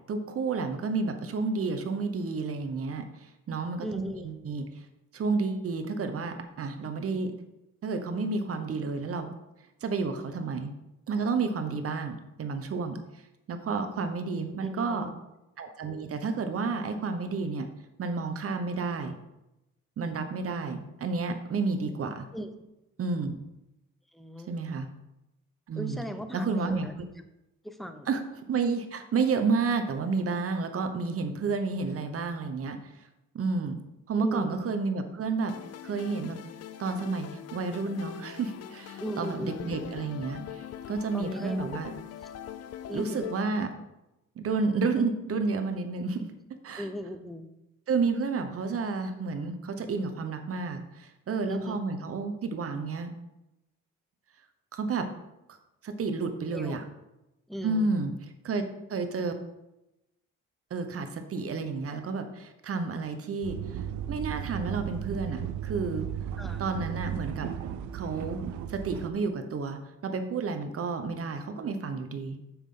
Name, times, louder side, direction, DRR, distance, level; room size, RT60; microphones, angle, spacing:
voice 1, 0.1-3.0 3.5-4.6 5.1-7.3 7.8-9.3 9.8-10.7 11.1-13.0 13.5-15.1 15.6-17.7 18.0-19.2 20.0-22.3 23.0-23.3 24.5-24.9 25.7-26.0 26.3-26.9 28.1-32.8 33.3-33.8 34.1-35.5 35.8-36.4 36.8-41.9 42.9-43.7 44.4-46.3 46.6-46.9 47.9-53.1 54.7-55.1 55.8-56.8 57.6-58.1 58.4-58.6 58.9-59.3 60.7-63.6 64.1-66.0 66.6-67.5 67.9-68.4 68.7-72.4, right 4 dB, 50° right, 7 dB, 1.0 m, -30 dB
voice 2, 3.8-4.3 14.5-15.2 22.3-22.5 24.1-24.6 25.7-26.9 27.6-28.1 34.2-34.6 39.0-39.7 41.1-41.7 42.9-43.1 46.8-47.5 51.5-51.8 56.5-56.8 57.5-57.9 66.4-66.6, equal, ahead, 8 dB, 0.7 m, -37 dB
sound 1, 35.5-43.5, left 10 dB, 55° left, 0.5 m, -42 dB
sound 2, 63.4-69.1, right 9 dB, 75° right, 0.5 m, -35 dB
6.9 x 6.0 x 3.8 m, 0.93 s
cardioid pair, 90°, 30 cm